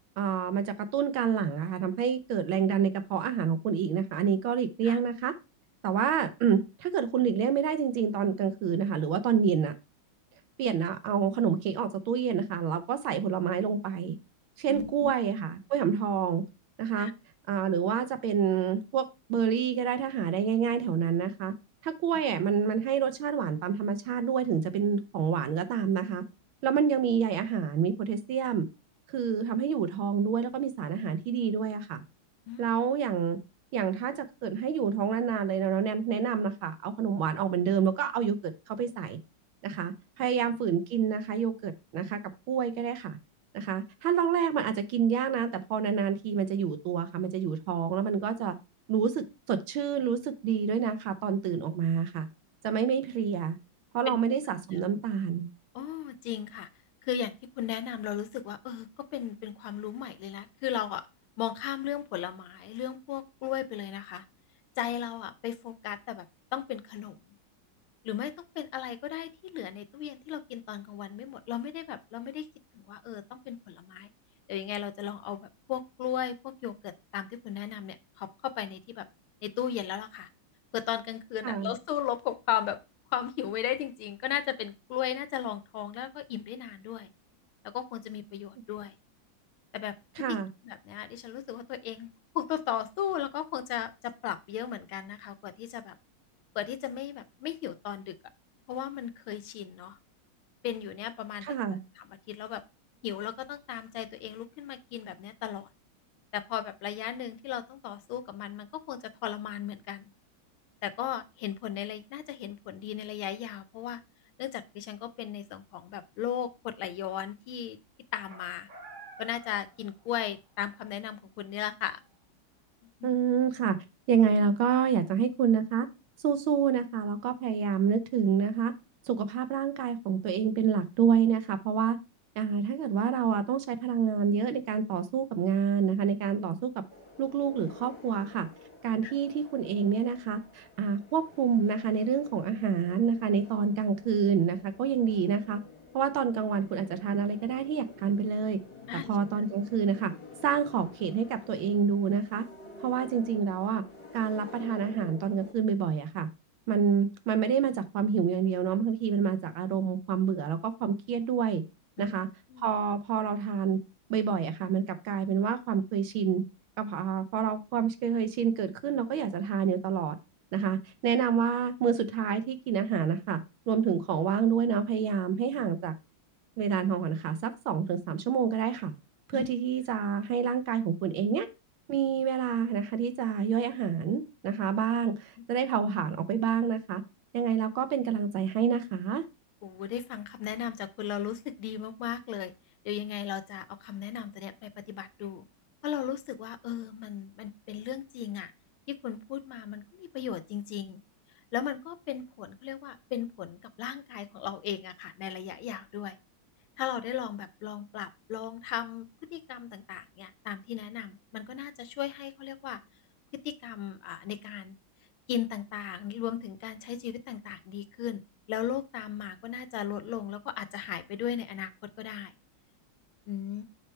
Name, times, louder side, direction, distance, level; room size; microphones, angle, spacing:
voice 1, 0.2-5.3 5.8-9.7 10.6-14.2 14.6-16.4 16.8-17.1 17.5-21.5 21.8-26.2 26.6-28.6 29.1-32.0 32.6-33.4 33.7-39.2 39.6-42.2 42.5-43.2 43.5-48.6 48.9-52.3 52.6-53.6 53.9-55.5 81.4-81.7 90.2-90.5 101.4-101.8 123.0-123.8 124.1-125.9 126.2-128.7 129.1-132.0 132.4-136.8 137.2-138.5 138.8-145.6 145.9-148.6 149.1-150.1 150.4-152.4 152.8-153.8 154.1-156.3 156.7-161.6 162.0-162.3 162.6-163.8 164.1-166.4 166.8-170.2 170.5-173.4 173.7-175.9 176.6-178.9 179.3-181.5 181.9-187.0 187.3-189.2, right 7 dB, 80° right, 1.6 m, -28 dB
voice 2, 14.7-15.1 17.0-17.1 32.5-32.7 54.1-54.2 55.7-56.7 57.0-61.1 61.4-64.2 64.8-66.3 66.5-67.2 68.0-72.5 72.9-74.1 74.5-79.1 79.4-80.3 80.7-82.8 83.1-87.1 87.7-88.9 89.7-89.9 90.3-90.4 90.6-92.1 92.3-96.0 96.5-98.1 98.7-100.0 100.6-101.6 102.0-102.6 103.0-105.7 106.3-110.1 110.8-114.0 114.4-117.8 118.1-118.7 119.2-122.0 122.8-123.2 139.0-139.1 148.9-149.1 162.0-162.1 162.5-162.7 179.3-179.5 185.4-185.5 189.6-192.5 192.8-195.4 195.8-198.5 198.9-201.0 201.5-206.2 206.8-212.8 213.4-214.7 215.3-218.2 218.5-221.7 222.0-222.3 223.3-223.7, left 11 dB, 85° left, 1.5 m, -36 dB
sound 1, 118.3-120.5 120.8-120.9 122.0-122.1, right 2 dB, 35° right, 0.8 m, -49 dB
sound 2, 136.9-155.5, left 3 dB, 25° left, 0.6 m, -49 dB
6.7 x 4.5 x 4.3 m
omnidirectional pair, 2.2 m